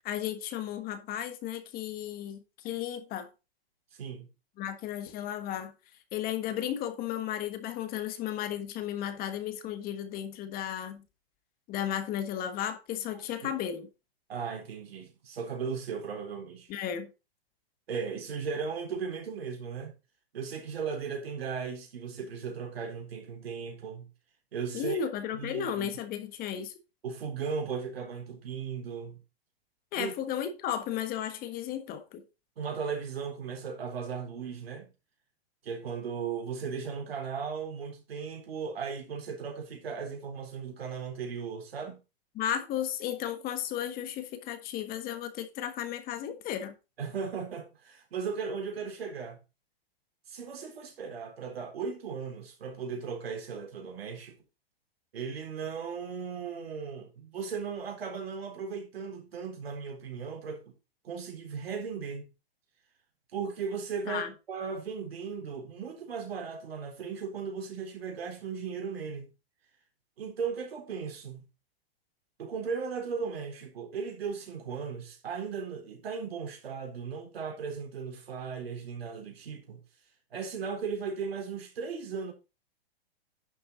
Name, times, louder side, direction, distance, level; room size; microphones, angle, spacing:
voice 1, 0.0-3.3 4.6-5.7 6.1-11.0 11.7-13.9 16.7-17.1 24.7-26.7 29.9-32.2 42.3-46.7 64.1-64.3, left 10 dB, 30° left, 1.4 m, -34 dB
voice 2, 3.9-4.3 13.1-13.5 14.3-16.7 17.9-19.9 20.3-24.1 24.5-25.0 25.3-25.9 27.0-29.2 29.9-30.1 32.6-34.9 35.6-42.0 47.0-49.4 50.3-54.3 55.1-60.6 61.0-62.3 63.3-69.3 70.2-71.4 72.4-79.8 80.3-82.3, right 6 dB, 75° right, 4.0 m, -37 dB
11.0 x 6.6 x 4.0 m
hypercardioid pair, 130°, 30 cm